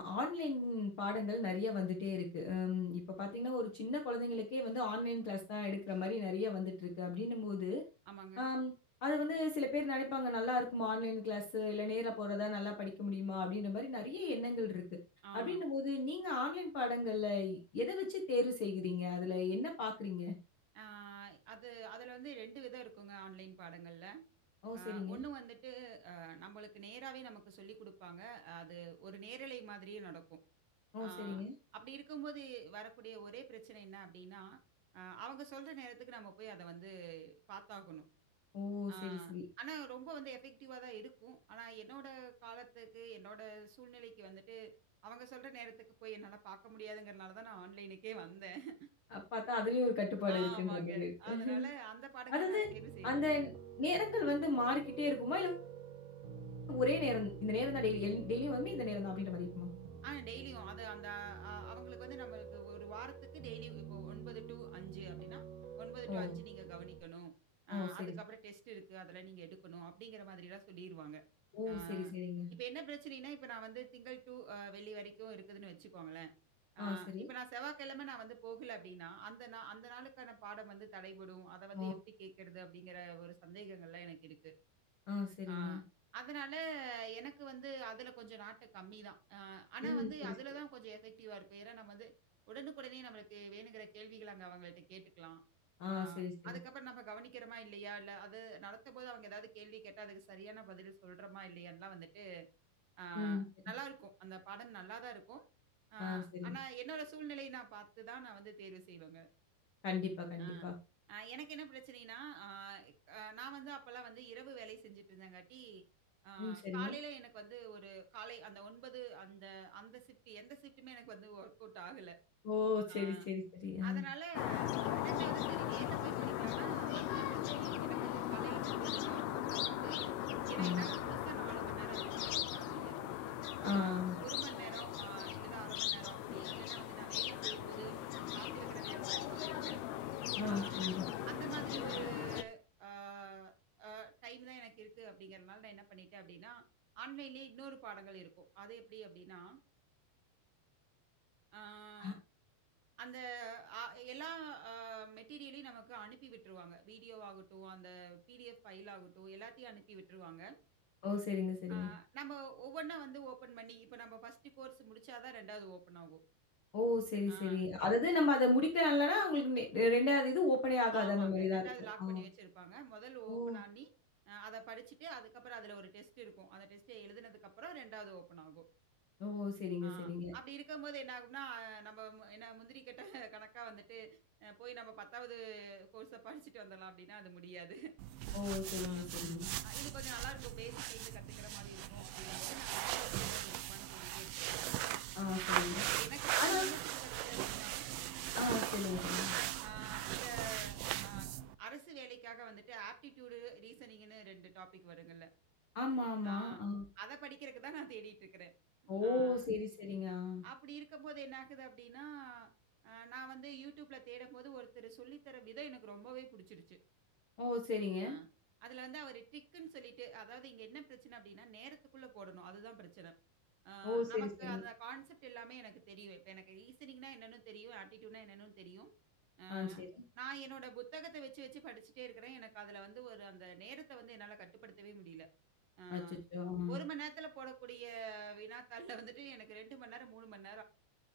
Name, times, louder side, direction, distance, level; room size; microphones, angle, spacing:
voice 1, 0.0-7.8 8.4-8.7 9.0-15.0 15.3-20.4 24.6-25.2 30.9-31.5 38.5-39.4 49.1-51.7 52.3-52.7 53.0-53.5 53.8-55.6 56.7-59.7 66.1-66.4 67.7-68.1 71.5-72.5 76.8-77.3 81.7-81.9 85.1-85.8 89.8-90.3 95.8-96.6 103.1-103.4 106.0-106.6 109.8-110.7 116.4-117.0 122.4-124.1 130.6-130.9 133.6-134.2 140.4-141.0 152.0-152.1 161.0-161.9 166.7-171.7 172.0-172.2 173.3-173.6 179.2-180.3 188.3-189.5 195.1-195.9 196.4-196.7 198.3-199.3 205.7-206.8 208.9-210.4 217.4-218.2 223.8-224.6 229.5-229.9 235.9-236.8, left 3 dB, 70° left, 1.2 m, -36 dB
voice 2, 8.1-8.5 15.2-15.6 20.7-24.2 24.7-30.4 31.0-31.4 31.7-34.6 34.9-38.1 38.9-44.8 45.0-48.9 50.3-53.5 60.0-65.4 65.8-67.3 67.7-71.2 71.7-72.1 72.5-76.3 76.8-84.6 85.5-85.8 86.1-92.1 92.5-95.4 95.9-102.5 103.0-105.5 105.9-109.3 110.4-110.7 111.1-115.8 116.2-122.2 122.9-123.3 123.8-130.1 130.5-133.1 133.6-139.8 140.4-140.9 141.3-146.6 147.0-149.6 151.5-152.2 153.0-160.6 161.7-166.2 167.3-167.6 170.9-173.9 174.3-178.6 179.8-188.0 188.8-189.1 189.6-194.7 195.2-195.6 196.0-197.9 199.6-201.3 201.6-205.3 206.2-206.6 207.0-208.5 209.0-209.5 210.4-212.5 212.8-216.8 218.0-218.3 218.6-223.1 223.7-228.9 229.4-229.9 230.2-235.3 235.8-236.2 236.7-240.6, right 7 dB, 70° right, 2.4 m, -48 dB
Piano, 52.6-67.0, right 6 dB, 50° right, 2.6 m, -48 dB
sound 1, 124.4-142.4, left 13 dB, 85° left, 2.7 m, -38 dB
sound 2, 188.0-201.6, right 15 dB, 85° right, 2.0 m, -39 dB
10.5 x 9.0 x 3.1 m
omnidirectional pair, 4.6 m